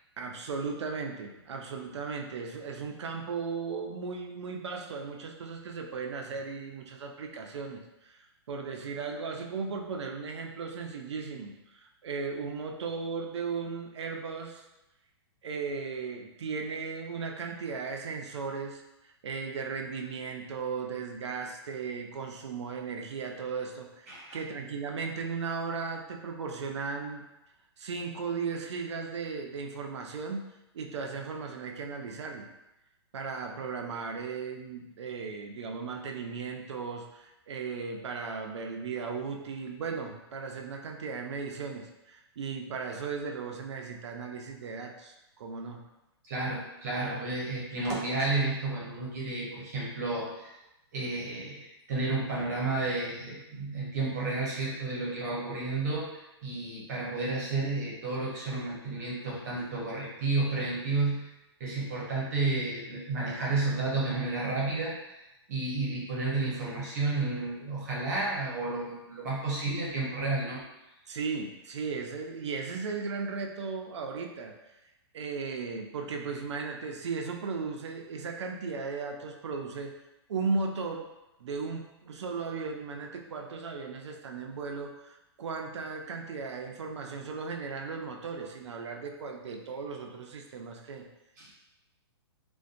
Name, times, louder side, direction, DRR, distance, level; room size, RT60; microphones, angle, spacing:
voice 1, 0.2-8.2 8.5-14.7 15.4-27.2 27.8-30.4 30.7-32.5 33.1-45.8 71.1-74.5 75.1-79.9 80.3-81.1 81.4-91.1 91.5-91.6, right 5 dB, 90° right, 2 dB, 0.5 m, -36 dB
voice 2, 24.1-24.4 46.2-50.5 50.9-61.3 61.6-65.0 65.5-70.6 91.4-91.5, right 3 dB, 35° right, -5 dB, 0.8 m, -31 dB
2.6 x 2.2 x 2.4 m, 0.94 s
hypercardioid pair, 170°, 14 cm